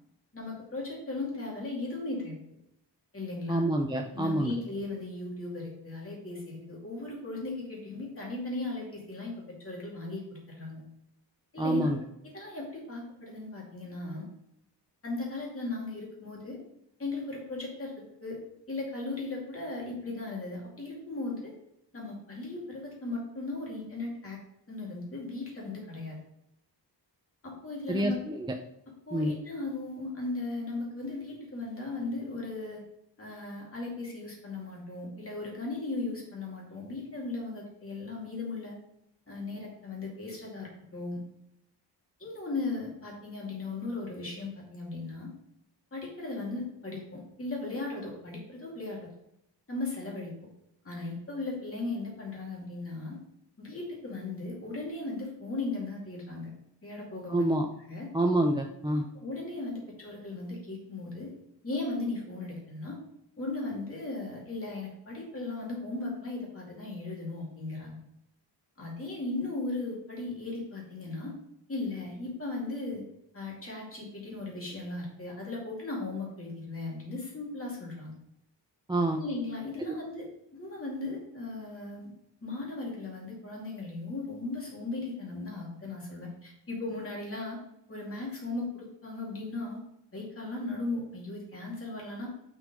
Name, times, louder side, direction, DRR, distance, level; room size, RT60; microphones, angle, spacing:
voice 1, 0.3-2.3 3.1-3.6 4.1-10.8 11.5-11.9 12.3-14.3 15.0-16.6 17.0-18.4 18.7-21.5 21.9-24.4 24.7-26.2 27.4-28.2 29.1-32.8 33.2-38.7 39.3-41.2 42.2-45.3 45.9-49.1 49.7-50.3 50.8-53.2 53.6-56.5 56.8-57.5 57.9-58.1 58.9-61.3 61.6-63.0 63.4-68.0 68.8-71.3 71.7-73.0 73.3-78.1 79.1-80.3 80.5-82.1 82.4-87.6 87.9-89.8 90.1-92.3, left 2 dB, 30° left, -3 dB, 2.6 m, -37 dB
voice 2, 3.5-4.5 11.6-12.0 27.9-28.5 29.1-29.3 57.3-57.7 58.1-59.0 78.9-79.2, right 1 dB, 10° right, 2 dB, 0.5 m, -27 dB
5.9 x 5.6 x 5.2 m, 0.79 s
wide cardioid pair, 165°, 43 cm